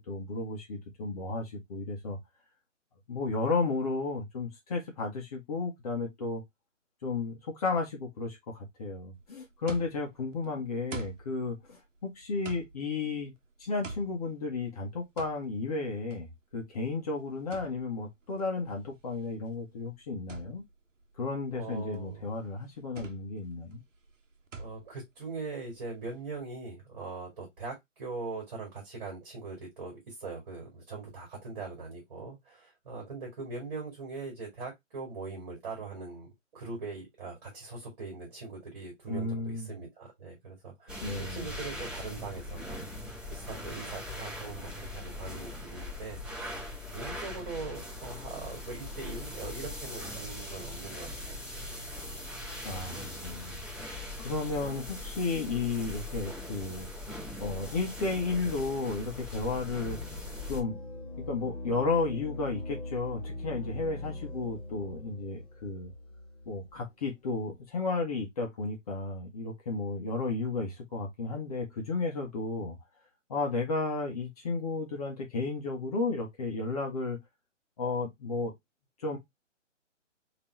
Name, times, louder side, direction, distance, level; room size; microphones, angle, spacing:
voice 1, 0.0-2.2 3.1-6.4 7.0-13.3 13.6-20.6 21.2-23.8 39.1-39.7 41.0-41.5 52.6-53.6 53.9-56.9 57.4-60.0 60.5-60.9 61.3-65.9 66.5-72.8 73.3-77.2 77.8-78.5 79.0-79.2, left 3 dB, 30° left, 1.1 m, -33 dB
sound 1, 9.1-26.4, right 3 dB, 75° right, 1.0 m, -48 dB
voice 2, 21.5-22.2 24.6-42.9 43.3-51.7, right 4 dB, 35° right, 2.3 m, -41 dB
sound 2, 40.9-60.6, left 2 dB, 5° right, 0.5 m, -40 dB
sound 3, 59.7-66.8, left 1 dB, 15° left, 1.5 m, -42 dB
3.5 x 3.0 x 4.4 m
hypercardioid pair, 155°, 38 cm